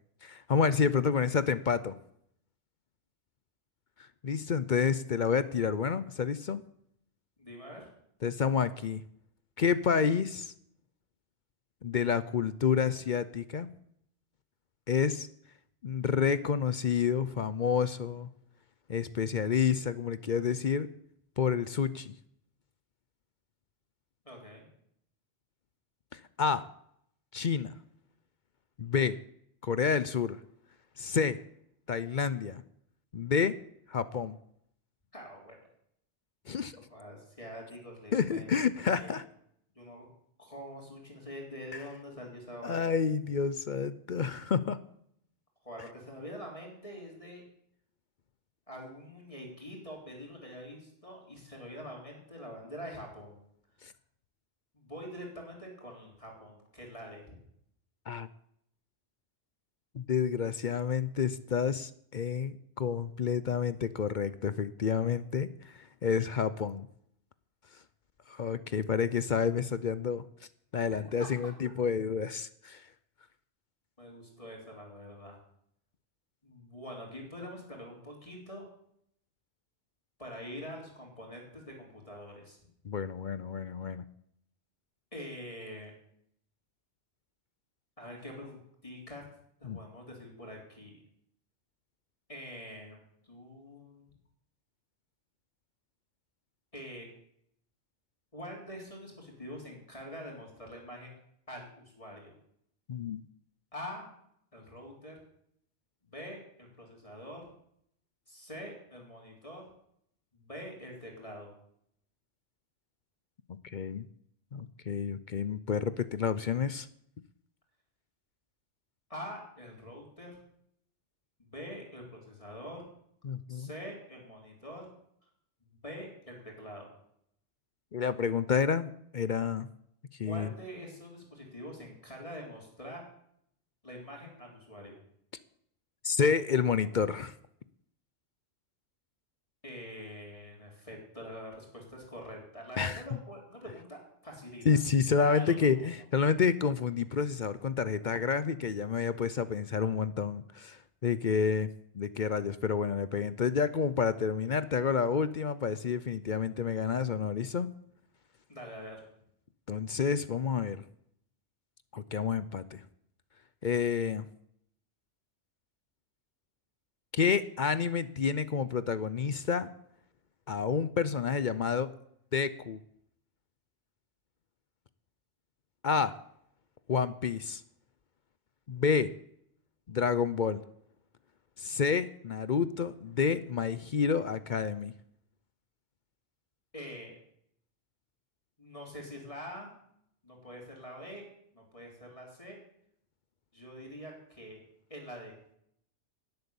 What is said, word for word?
Vamos a ver si de pronto con esta te empato. Listo, entonces te la voy a tirar. Bueno, ¿está listo? Dime a ver. Entonces estamos aquí. ¿Qué país de la cultura asiática es reconocido, famoso, especialista, como le quieras decir, por el sushi? Ok. A. China. B. Corea del Sur. C. Tailandia. D. Japón. Ah, bueno. Asiáticos le cuento. ¿Qué? Yo no como sushi, no sé de dónde salió esa vaina. Ay, Dios santo. Joder, lo que se me viene a la mente es de algún muñequito o película que haya visto y se me viene a la mente la bandera de Japón. Voy directamente con Japón, que es la de. Ah, desgraciadamente estás en completamente correcto. Efectivamente, es Japón. Ok, parece que esta vez me estoy yendo adelante sin ningún tipo de dudas. Me gustó esa, la verdad. Bueno, aquí podríamos cambiar un poquito para ir a los componentes de computadores. Bueno, bueno, bueno, bueno. Eh, a ver qué preguntitas te Mm. podemos decir por aquí. Eh, tú, eh, ¿cuál de estos dispositivos se encarga de mostrar la imagen al usuario? Mm. A, el router, B, el procesador, C, el monitor, B, el teclado. Ok, ok, ok. ¿Me puedes repetir las opciones? A, el router, B, el procesador, Ujú. C, el monitor, B, el teclado. Y la pregunta era, era ¿Cuál que, de estos dispositivos se encarga de mostrar la imagen al usuario? sé el monitor. Eh, en efecto, la respuesta es correcta. La verdad, era una, bu- una pregunta Sí, facilita. sí, Diría solamente yo, que, ¿no? solamente que confundí procesador con tarjeta gráfica y ya me había puesto a pensar un montón de qué, de qué rayos, pero bueno, le pegué. Entonces ya como para terminar, te hago la última para decir definitivamente me ganas o no, ¿listo? Dale, a ver. Entonces, vamos a ver, o quedamos empate. Eh, ¿qué anime tiene como protagonista a un personaje llamado Deku? A. One Piece. B. Dragon Ball. C. Naruto. D. My Hero Academy. Eh, no sé si es la A, no puede ser la B, no puede ser la C. Yo diría que es la D.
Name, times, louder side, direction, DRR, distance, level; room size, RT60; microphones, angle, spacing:
voice 1, 0.2-2.0 4.2-6.6 8.2-9.0 9.6-10.5 11.8-13.7 14.9-15.3 15.8-18.3 18.9-20.9 21.4-22.1 26.1-26.7 27.3-27.7 28.8-29.2 29.6-30.4 31.0-31.4 31.9-32.6 33.1-33.6 33.9-34.4 36.5-36.7 38.1-39.2 41.7-41.8 42.6-44.8 58.1-58.3 59.9-66.9 68.3-70.2 70.7-72.8 82.8-84.0 89.6-89.8 102.9-103.2 113.7-114.1 114.5-116.9 123.2-123.7 127.9-129.7 130.2-130.5 136.0-137.3 142.8-143.0 144.6-151.7 151.9-157.7 159.7-160.8 161.9-162.8 163.6-164.3 167.1-169.7 170.5-171.9 172.3-172.8 175.8-176.2 176.9-177.6 178.7-179.1 179.9-180.6 181.6-184.9, left 6 dB, 50° left, 15 dB, 0.7 m, -29 dB
voice 2, 7.4-7.9 24.3-24.7 35.1-35.6 36.9-38.5 38.8-39.2 39.8-40.1 40.4-42.9 45.6-47.5 48.7-53.4 54.7-57.4 70.9-71.4 74.0-75.4 76.4-78.7 80.2-82.6 85.1-85.9 88.0-89.3 89.6-91.0 92.3-94.1 96.7-97.1 98.3-101.1 101.5-102.3 103.7-104.1 104.5-105.2 106.0-107.5 108.3-109.7 110.3-111.5 119.1-120.3 121.4-122.9 123.5-124.9 125.6-126.9 130.2-133.0 133.8-135.0 139.6-145.9 158.5-159.0 186.7-187.2 188.6-189.7 190.2-191.3 191.5-192.6 193.5-194.6 194.9-195.3, equal, 30° left, -1 dB, 3.6 m, -45 dB
18.0 x 8.0 x 7.0 m, 0.71 s
omnidirectional pair, 1.2 m